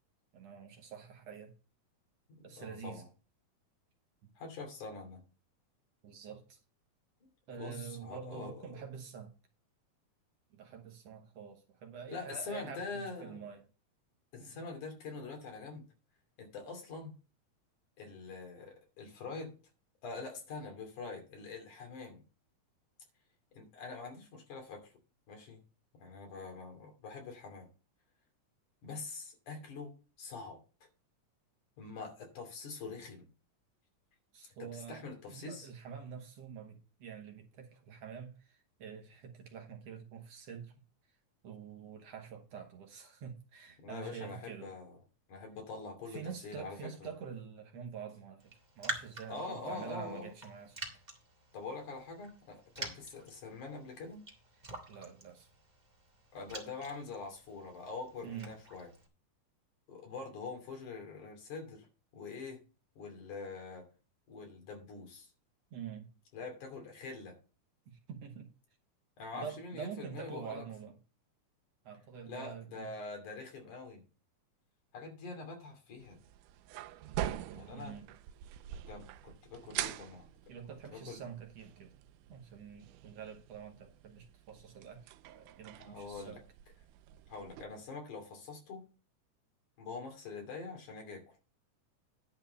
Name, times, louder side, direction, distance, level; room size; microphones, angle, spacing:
voice 1, 0.3-1.5 2.4-3.0 6.0-6.6 7.5-9.3 10.5-13.7 14.4-14.6 34.3-35.0 35.3-40.8 41.4-44.7 46.1-50.8 54.5-54.6 54.9-55.5 58.2-58.5 65.7-66.1 67.9-68.5 69.3-70.9 71.8-72.9 77.7-78.1 80.5-81.9 82.3-86.4, right 7 dB, 65° right, 2.0 m, -47 dB
voice 2, 2.3-3.1 4.4-5.2 7.5-8.8 12.1-13.4 14.3-15.8 16.4-17.1 18.0-19.5 20.0-22.2 23.5-24.9 25.3-25.6 25.9-27.7 28.8-29.9 30.2-30.6 31.8-33.3 34.6-35.7 43.8-45.0 45.3-47.1 49.3-50.3 51.5-54.2 56.3-58.9 59.9-61.9 62.1-62.6 63.0-63.9 64.3-65.3 66.3-67.4 69.2-70.6 72.2-74.0 74.9-76.2 77.5-77.9 78.9-80.3 80.9-81.2 85.8-86.4 87.3-88.9 89.8-91.2, left 4 dB, 75° left, 4.2 m, -44 dB
Raindrop, 48.4-59.1, right 2 dB, 20° right, 1.3 m, -47 dB
sound 1, 76.0-87.6, right 12 dB, 85° right, 2.1 m, -45 dB
11.0 x 4.4 x 6.7 m
omnidirectional pair, 3.6 m